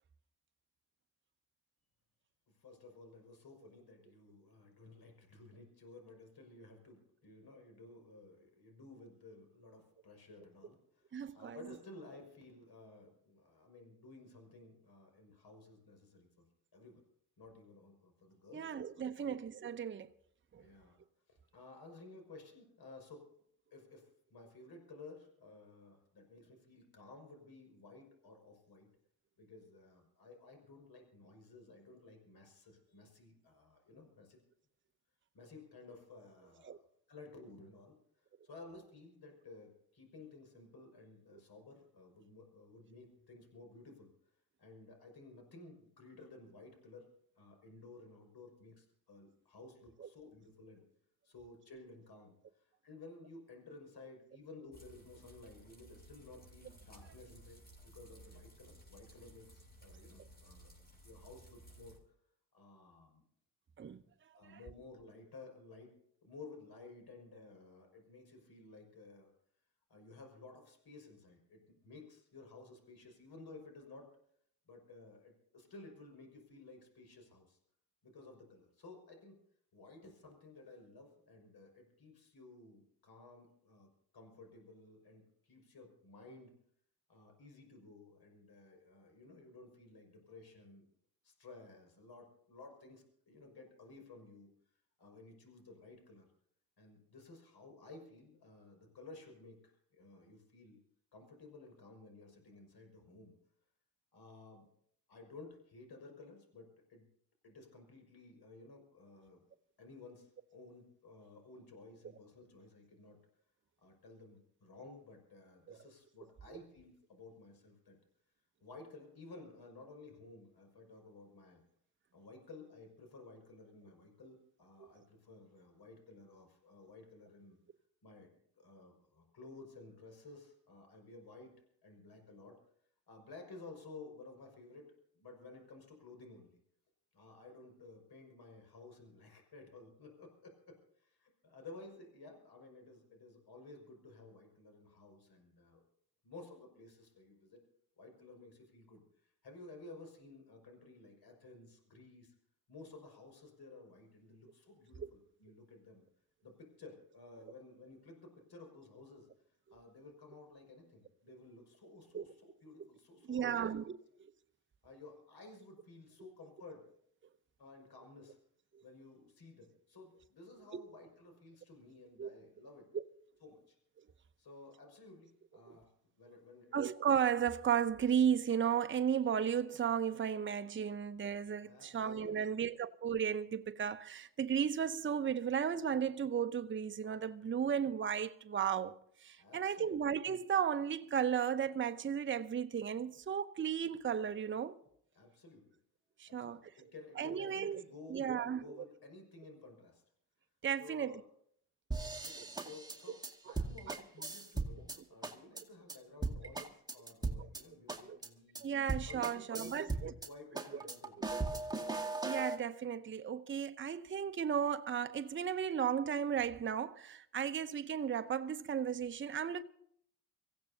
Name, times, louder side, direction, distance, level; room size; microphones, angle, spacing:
voice 1, 2.5-17.0 17.4-19.3 20.6-21.0 21.3-23.3 23.7-28.9 29.4-34.4 35.3-36.8 37.1-38.0 38.4-44.1 44.6-50.8 51.2-60.7 61.0-62.1 62.5-63.2 64.3-69.3 69.9-74.1 74.7-77.6 78.0-79.4 79.7-86.6 87.1-90.8 91.2-94.5 95.0-96.3 96.8-100.8 101.1-103.3 104.1-104.7 105.1-107.1 107.4-109.4 109.8-113.2 113.8-118.0 118.6-121.6 122.1-127.6 128.0-132.6 133.1-136.6 137.1-145.8 146.2-147.6 148.0-152.3 152.7-156.0 156.4-159.3 159.7-163.7 164.8-166.9 167.6-168.4 168.8-172.9 173.4-173.8 174.4-175.9 176.2-176.8 181.6-182.6 189.4-190.0 195.1-195.7 196.3-200.0 200.8-201.3 202.0-208.6 209.1-211.6, left 3 dB, 55° left, 5.8 m, -55 dB
voice 2, 11.1-11.6 18.5-20.1 20.5-20.6 36.6-36.8 63.8-64.0 64.5-64.6 115.7-115.8 162.1-162.2 163.3-163.8 172.2-172.3 176.7-189.0 189.2-194.7 196.2-196.6 197.2-197.8 198.1-198.6 200.6-201.2 207.4-207.5 208.1-208.2 208.6-210.1 212.2-219.6, right 8 dB, 25° right, 0.8 m, -34 dB
sound 1, 54.7-62.0, right 1 dB, 20° left, 6.8 m, -58 dB
sound 2, 201.9-205.0 205.2-205.6 205.9-206.0 206.2-207.6 207.9-208.3 208.6-208.7 208.9-210.3 210.6-212.6, right 3 dB, 10° right, 2.1 m, -38 dB
24.5 x 15.5 x 2.8 m
hypercardioid pair, 55°, 45 cm